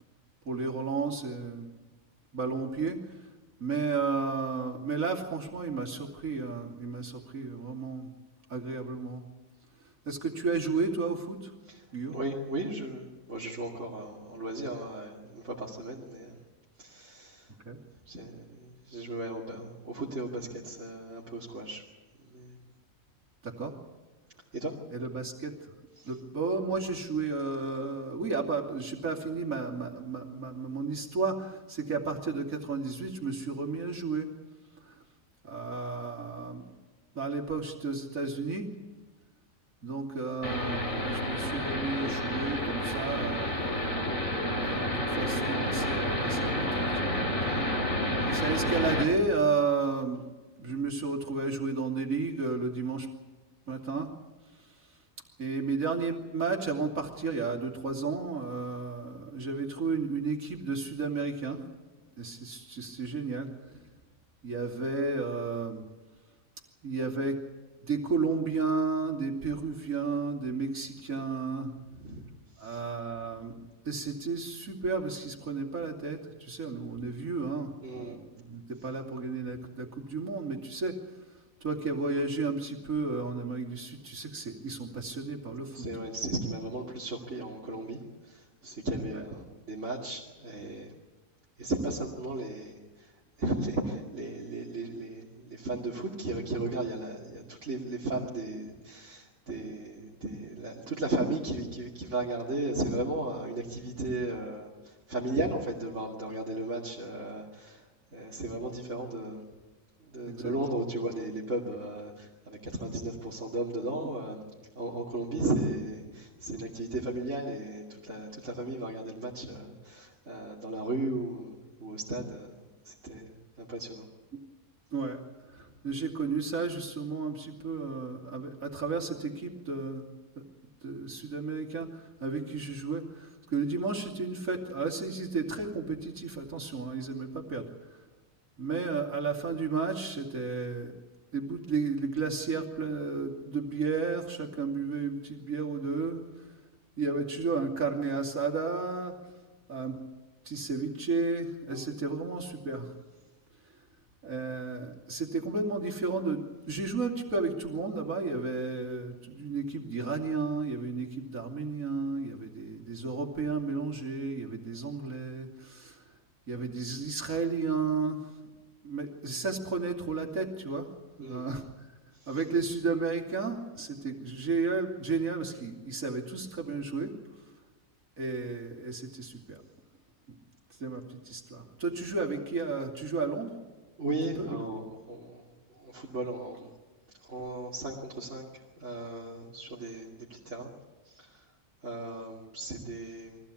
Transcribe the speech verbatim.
pour les relances, et ballon au pied. Mais, euh, mais là, franchement, il m'a surpris, euh, il m'a surpris vraiment agréablement. Est-ce que tu as joué, toi, au foot, Guillaume? Oui, oui, je, moi, je joue encore en, en loisir euh, une fois par semaine, mais Ok. j'ai j'ai joué ouais, au, ba- au foot et au basket, euh, un peu au squash. D'accord. Et toi? Et le basket? Le- oh, moi, j'ai joué. Euh, oui, ah bah, j'ai pas fini ma, ma- ma- ma- mon histoire. C'est qu'à partir de quatre-vingt-dix-huit, je me suis remis à jouer. Euh, à l'époque, j'étais aux États-Unis. Donc, euh, je me suis remis à jouer comme ça, euh, d'une façon assez, assez amateur, tu vois. Et ça a escaladé. Euh, je me suis retrouvé à jouer dans des ligues euh, le dimanche matin. Et mes derniers matchs, avant de partir, il y a deux trois ans, euh, j'avais trouvé une, une équipe de Sud-Américains. Et c'est- c'est- C'était génial. Il y avait, euh, il y avait des Colombiens, des Péruviens, des Mexicains. euh, et c'était super parce qu'ils ne se prenaient pas la tête. Tu sais, on, on est vieux, hein. Hmm. On n'était pas là pour gagner la, la Coupe du Monde, mais tu sais, toi qui as voyagé un petit peu euh, en Amérique du Sud, tu sais que c'est, ils sont passionnés par le C'est foot. ouais, c'est ce qui m'a vraiment le plus surpris en Colombie, c'est qu'il y avait euh, Ouais. des matchs et, et c'est pas simplement les, les, les, les- les- les- les fans de foot qui, qui regardent, il y a, la- il y a toutes les, les femmes des, des- des- la- toute la famille qui, qui- qui va regarder. C'est vraiment euh, une activité euh, familiale en fait de, voir- de regarder le match. euh, euh, c'est vraiment différent de, de- de Exact. Londres où tu vois les, les pubs euh, avec quatre-vingt-dix-neuf pour cent d'hommes dedans. euh, en, en Colombie, c'est c'est une activité familiale et toute la, toute la famille va regarder le match euh, euh, dans la rue ou, ou au stade. euh, C'était impressionnant. Ouais. J'ai connu ça justement un petit peu euh, avec- à travers cette équipe de, de Sud-Américains avec qui je jouais. Parce que le dimanche, c'était une fête. Ah, c'est- ils étaient très compétitifs, attention, hein, ils n'aimaient pas perdre. Mais euh, à la fin du match, c'était les, bouts- les- les glacières pleines de bière, chacun buvait une petite bière ou deux. Il y avait toujours un carne asada, un petit ceviche, et c'était vraiment super. Euh, c'était complètement différent de. J'ai joué un petit peu avec tout le monde là-bas. Il y avait une équipe d'Iraniens, il y avait une équipe d'Arméniens, il y avait des, des Européens mélangés, il y avait des Anglais, il y avait des Israéliens. Mais ça se prenait trop la tête, tu vois. Euh, Mm. avec les Sud-Américains, c'était génial, génial parce qu'ils ils savaient tous très bien jouer et, et c'était super. C'était ma petite histoire. Toi, tu joues avec qui à- Tu joues à Londres un petit Oui, peu? en, en- en football, en, en cinq contre cinq euh, sur des, des petits terrains. Euh, c'est des,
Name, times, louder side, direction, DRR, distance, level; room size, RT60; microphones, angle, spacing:
voice 1, 0.4-1.7 2.3-3.0 3.6-8.1 8.5-9.2 10.1-11.5 11.9-12.2 17.6-17.8 23.4-23.7 24.9-25.5 26.0-34.3 35.4-36.6 37.1-38.7 39.8-43.9 44.6-47.2 48.2-50.3 50.6-53.1 53.7-54.1 55.4-61.6 62.2-63.5 64.4-65.8 66.8-67.4 67.9-71.7 72.6-73.6 73.8-78.2 78.5-81.0 81.6-85.8 89.1-89.2 110.3-110.9 124.9-125.2 125.5-130.1 130.8-137.6 138.6-140.9 141.3-146.5 147.0-149.1 149.7-149.9 150.4-152.9 154.2-166.0 166.5-168.2 168.8-170.9 171.2-171.6 172.3-177.1 178.2-179.6 180.8-183.5 184.1-184.6, right 4 dB, 85° right, 0 dB, 3.2 m, -32 dB
voice 2, 11.7-16.4 16.8-17.5 18.1-21.8 22.3-22.5 24.5-24.7 26.0-26.1 47.5-47.7 72.0-72.2 72.6-72.8 77.8-78.2 85.7-88.0 88.6-90.9 91.6-92.7 93.4-104.7 105.1-107.8 108.1-109.4 110.1-122.5 122.8-123.3 123.6-124.0 151.7-152.0 171.2-171.5 172.3-172.4 184.0-185.4 185.8-186.7 187.3-188.5 188.8-190.7 191.2-191.3 191.8-193.4, right 2 dB, 60° right, -4 dB, 3.0 m, -35 dB
sound 1, 40.4-49.0, equal, 75° left, 4.4 m, -30 dB
23.5 x 16.5 x 8.5 m, 1.2 s
omnidirectional pair, 1.4 m